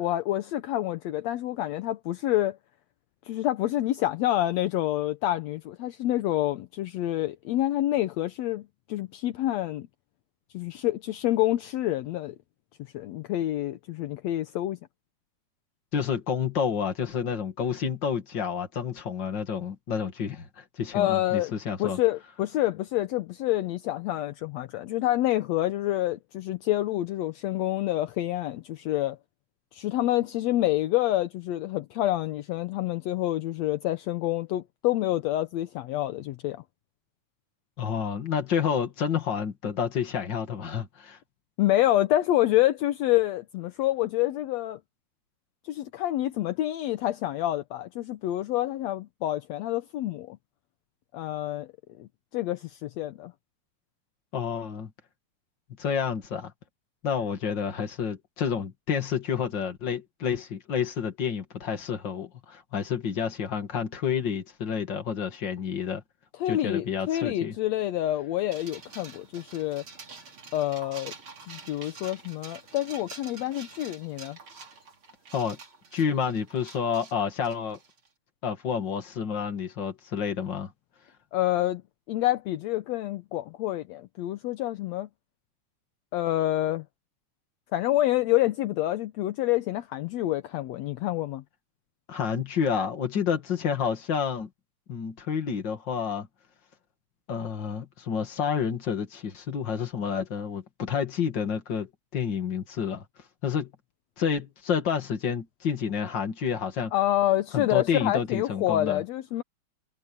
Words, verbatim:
我我是看过这个，但是我感觉她不是，就是她不是你想象的那种大女主，她是那种就是应该她内核是就是批判，就是深就深宫吃人的，就是你可以就是你可以搜一下。就是宫斗啊，就是那种勾心斗角啊、争宠啊那种那种剧剧情吗？你呃，是想说？不是，不是，不是，这不是你想象的《甄嬛传》，就是它内核就是就是揭露这种深宫的黑暗，就是就是他们其实每一个就是很漂亮的女生，她们最后就是在深宫都都没有得到自己想要的，就这样。哦，那最后甄嬛得到最想要的吗？没有，但是我觉得就是怎么说？我觉得这个就是看你怎么定义他想要的吧。就是比如说，他想保全他的父母，呃，这个是实现的。哦，这样子啊，那我觉得还是这种电视剧或者类类似类似的电影不太适合我，我还是比较喜欢看推理之类的或者悬疑的，推理就觉得比较推理刺激。之类的我也有看过，就是呃，比如说什么，但是我看的一般是剧，你呢？哦，剧吗？你不是说呃夏洛呃福尔摩斯吗？你说之类的吗？呃，应该比这个更广阔一点，比如说叫什么，呃，反正我也有点记不得，就比如这类型的韩剧我也看过，你看过吗？韩剧啊，我记得之前好像嗯推理的话。呃，什么杀人者的启示录还是什么来着？我不太记得那个电影名字了。但是这这段时间近几年韩剧好像呃，是的，是很多电影还挺都挺成火的，功的。就是什么。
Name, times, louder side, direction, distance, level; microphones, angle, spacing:
voice 1, 0.0-2.6 3.3-9.9 10.5-12.4 12.9-14.8 20.9-21.5 21.8-29.2 29.7-36.6 41.6-44.8 45.7-50.4 51.1-51.7 52.0-53.3 66.4-69.8 70.5-71.1 71.5-74.4 81.3-81.8 82.1-85.1 86.1-86.8 87.7-91.4 106.9-109.4, left 14 dB, 75° left, 1.9 m, -27 dB
voice 2, 15.9-22.0 37.8-41.2 54.3-54.9 55.8-56.5 57.0-66.0 66.5-67.6 75.3-75.6 75.9-77.8 78.4-80.7 92.1-94.5 94.9-96.3 97.3-103.0 103.4-103.7 104.2-106.9 107.5-109.0, left 7 dB, 40° left, 2.7 m, -29 dB
sound 1, 68.5-78.1, right 4 dB, 45° right, 3.5 m, -47 dB
omnidirectional pair, 3.3 m